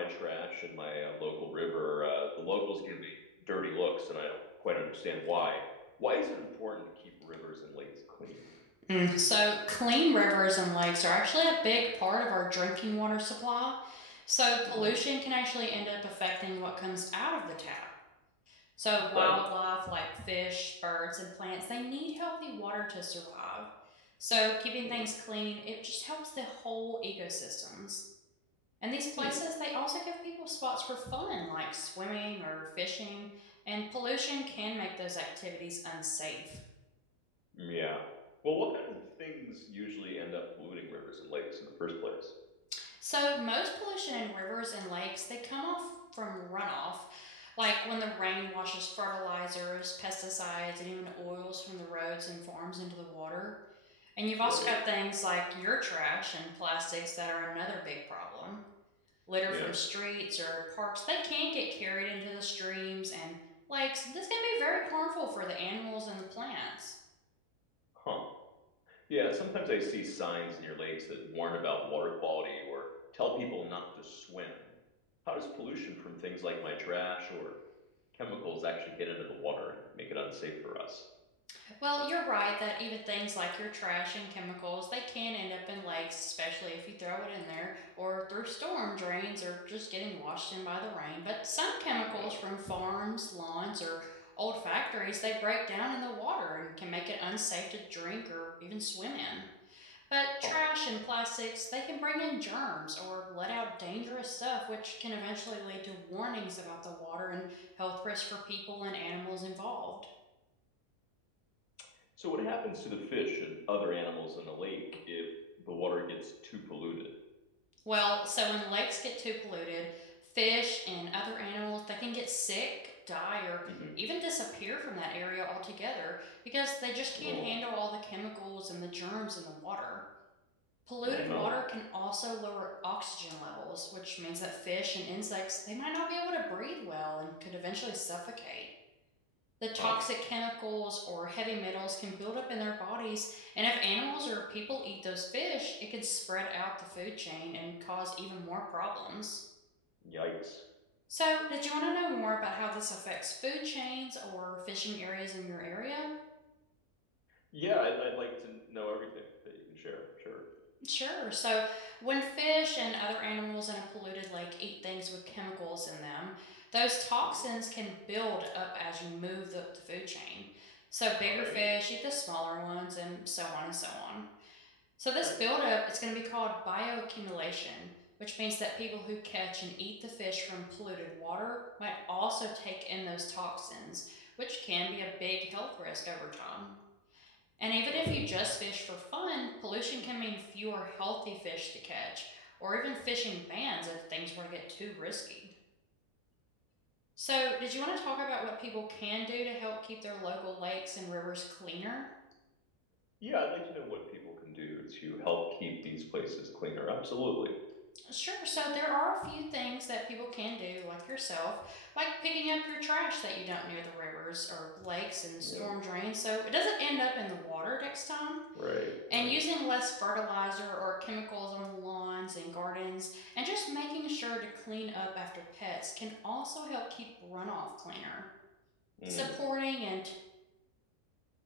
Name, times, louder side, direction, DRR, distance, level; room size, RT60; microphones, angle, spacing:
voice 1, 0.0-5.6 6.0-6.9 7.2-8.4 14.8-14.9 19.1-19.3 24.9-25.0 29.2-29.3 37.5-38.0 38.4-42.3 54.4-54.7 59.5-59.7 68.0-68.2 68.9-72.8 73.1-74.7 75.3-77.5 78.2-81.0 92.2-92.3 100.4-100.5 112.2-115.3 115.7-117.1 123.7-123.9 127.2-127.5 131.0-131.5 139.8-139.9 150.0-150.6 157.5-160.4 171.3-171.6 175.2-175.3 203.2-207.5 215.4-215.7 218.5-219.3 229.0-229.3, left 3 dB, 65° left, 3 dB, 1.3 m, -37 dB
voice 2, 8.9-17.9 18.5-23.6 23.9-28.0 28.8-36.6 42.7-53.5 53.8-58.6 59.3-63.3 63.7-67.0 81.5-110.0 117.9-122.7 123.1-130.0 130.9-138.7 139.6-149.4 151.1-156.1 160.8-174.7 175.0-177.9 178.2-186.7 187.1-187.3 187.6-195.4 197.2-202.1 208.0-218.7 219.1-228.2 229.1-230.1, left 2 dB, 10° right, -1 dB, 0.3 m, -36 dB
6.0 x 3.2 x 5.6 m, 1.0 s
omnidirectional pair, 1.7 m